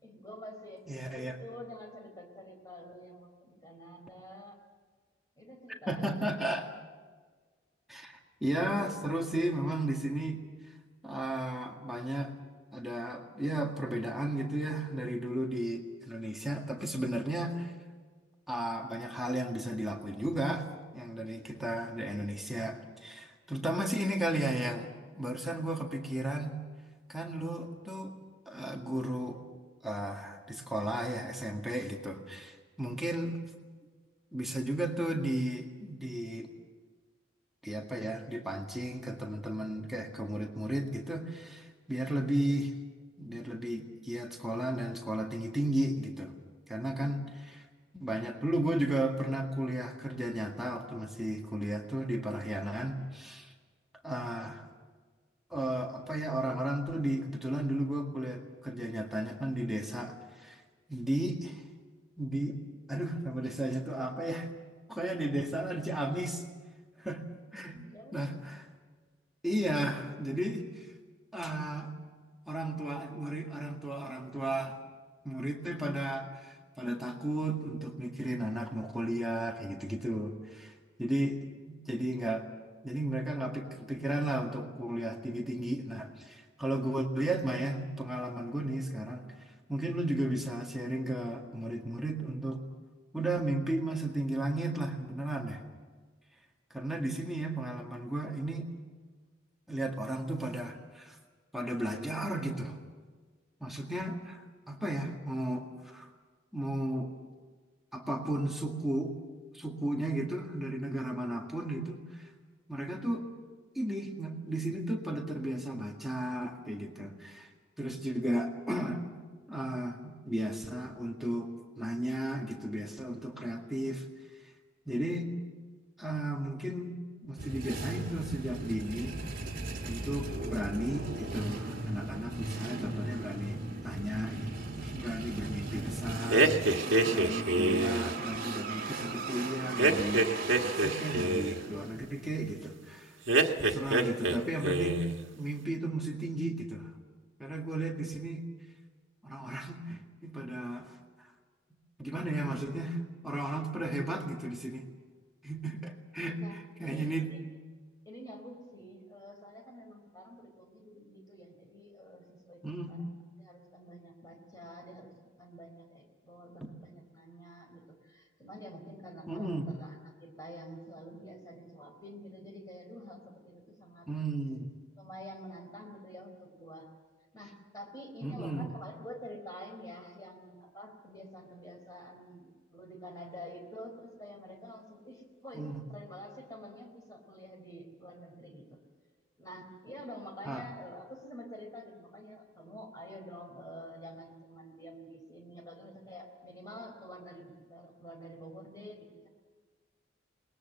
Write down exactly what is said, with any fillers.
Gue pas W F H yeah, yeah. itu dengan cerita-cerita lu yang di Kanada, itu cerita Iya, seru sih. Memang di sini uh, banyak ada ya perbedaan gitu ya dari dulu di Indonesia. Tapi sebenarnya uh, banyak hal yang bisa dilakuin juga yang dari kita dari Indonesia. Terutama sih ini kali ya yang barusan gue kepikiran kan lu tuh uh, guru uh, di sekolah ya S M P gitu. Mungkin bisa juga tuh di di di apa ya dipancing ke teman-teman kayak ke murid-murid gitu biar lebih biar lebih giat sekolah dan sekolah tinggi-tinggi gitu karena kan banyak dulu gue juga pernah kuliah kerja nyata waktu masih kuliah tuh di Parahyangan. Ah, eh, apa ya orang-orang tuh di kebetulan dulu gue kuliah kerja nyatanya kan di desa di di aduh nama desanya tuh apa ya pokoknya di desa lah di Ciamis. Nah, iya, jadi uh, orang tua murid, orang tua orang tua murid teh pada pada takut untuk mikirin anak mau kuliah kayak gitu-gitu. Jadi jadi nggak jadi mereka nggak pik- kepikiran lah untuk kuliah tinggi-tinggi. Nah, kalau gue lihat mah ya pengalaman gue nih sekarang, mungkin lu juga bisa sharing ke murid-murid untuk udah mimpi mah setinggi langit lah beneran deh. Karena di sini ya pengalaman gue ini lihat orang tuh pada pada belajar gitu. Maksudnya apa ya? Mau mau apapun suku sukunya gitu dari negara manapun gitu. Mereka tuh ini nge- di sini tuh pada terbiasa baca kayak gitu. Terus juga eh, biasa untuk nanya gitu, biasa untuk kreatif. Jadi eh, mungkin mesti dibiasain tuh sejak dini untuk berani gitu anak-anak bisa contohnya berani tanya gitu. Berani bermimpi besar berani kuliah berani bermimpi sampai kuliah berani kasusnya di luar negeri kayak gitu terserah gitu tapi yang penting mimpi itu mesti tinggi gitu karena gue lihat di sini orang-orang ini pada gimana ya maksudnya orang-orang tuh pada hebat gitu di sini Nah, kayaknya ini ini ini ini nyambung sih. Eh, soalnya kan memang sekarang kurikulumnya gitu gitu ya. Jadi eh, siswa itu sekarang hmm, diharuskan banyak baca, diharuskan banyak eksplor, banyak banyak nanya gitu. Cuman ya mungkin karena karakter hmm, anak kita yang selalu biasa disuapin gitu, jadi kayak duh hal seperti itu tuh sangat hmm, lumayan menantang gitu ya untuk gua. Nah, tapi ini loh kan hmm, kemarin gua ceritain ya yang apa kebiasaan-kebiasaan lu di Kanada itu terus kayak mereka langsung ih kok itu keren hmm. banget sih temennya bisa kuliah di luar negeri gitu. Nah, iya dong makanya ah eh, aku sih sama cerita gitu makanya kamu ayo dong eh, jangan cuma diam di sini apalagi misalnya kayak minimal keluar dari keluar dari Bogor deh gitu.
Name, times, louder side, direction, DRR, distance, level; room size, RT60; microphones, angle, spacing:
voice 1, 0.0-4.6 5.4-6.3 47.0-47.2 67.7-68.5 156.4-156.6 156.8-157.4 158.1-162.6 162.9-163.1 163.4-165.1 165.4-174.1 175.0-176.9 177.3-188.8 189.4-199.3, equal, 20° left, 3 dB, 4.0 m, -48 dB
voice 2, 0.9-1.4 5.9-6.7 7.9-10.4 11.0-12.3 12.7-17.7 18.5-20.7 20.9-26.6 27.1-28.1 28.5-29.4 29.8-33.4 34.3-36.5 37.6-42.7 43.2-46.3 46.7-47.6 47.9-53.5 54.0-54.7 55.5-60.6 60.9-61.6 62.2-62.6 62.9-64.5 64.9-66.4 67.0-67.2 67.5-67.8 68.1-68.6 69.4-70.9 71.3-71.9 72.5-74.8 75.2-80.7 81.0-81.4 81.7-82.5 82.8-89.3 89.7-92.6 93.1-95.6 96.7-98.7 99.7-101.2 101.5-102.8 103.6-104.4 104.7-106.1 106.5-107.1 107.9-109.1 109.5-112.3 112.7-113.2 113.8-117.5 117.8-119.0 119.5-124.1 124.9-125.3 126.0-127.0 127.2-129.2 129.8-143.1 143.6-145.1 145.3-146.9 147.4-148.4 149.2-151.0 152.0-154.9 155.4-156.4 156.8-157.3 162.6-163.0 166.6-166.7 169.3-169.7 174.1-174.7 178.2-178.7 185.5-185.7 190.5-190.6, right 1 dB, ahead, 0 dB, 1.9 m, -34 dB
sound 1, 127.4-142.6, right 2 dB, 45° right, 2.5 m, -37 dB
sound 2, 136.3-138.1 139.8-141.6 143.3-144.4 144.6-145.2, right 2 dB, 85° right, 1.4 m, -26 dB
21.5 x 20.0 x 7.9 m, 1.4 s
head